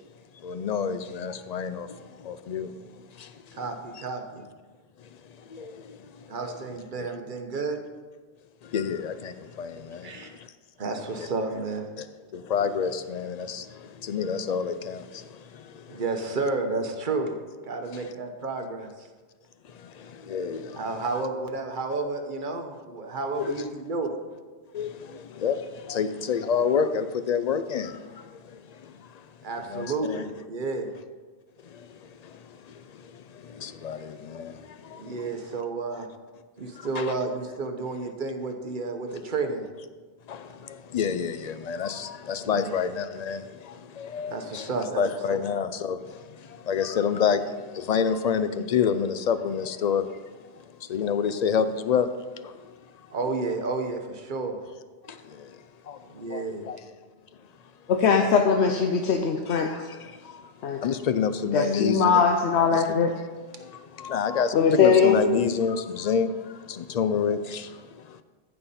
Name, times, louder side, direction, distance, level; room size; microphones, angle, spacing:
voice 1, 0.3-2.7 3.1-3.6 5.0-6.3 7.0-7.1 8.6-10.5 11.2-11.3 12.0-12.1 12.3-16.0 19.7-20.9 23.4-23.5 24.7-29.3 29.7-30.2 31.6-35.1 36.8-37.0 40.3-44.7 45.0-52.1 52.4-52.7 55.1-56.8 59.5-59.7 60.0-62.2 62.7-62.8 63.6-68.2, left 7 dB, 55° left, 0.5 m, -29 dB
voice 2, 3.5-4.4 6.3-7.8 10.0-10.3 10.8-11.9 15.9-17.4 17.6-19.1 20.7-24.2 29.4-30.9 35.0-36.1 36.6-39.7 42.4-42.7 44.3-45.0 53.1-54.6 56.1-56.7 58.1-58.2, right 3 dB, 50° right, 1.1 m, -31 dB
voice 3, 57.9-59.9 60.6-60.8 61.5-63.1 64.5-65.2, left 6 dB, 85° left, 1.0 m, -21 dB
14.5 x 5.6 x 4.2 m
omnidirectional pair, 1.1 m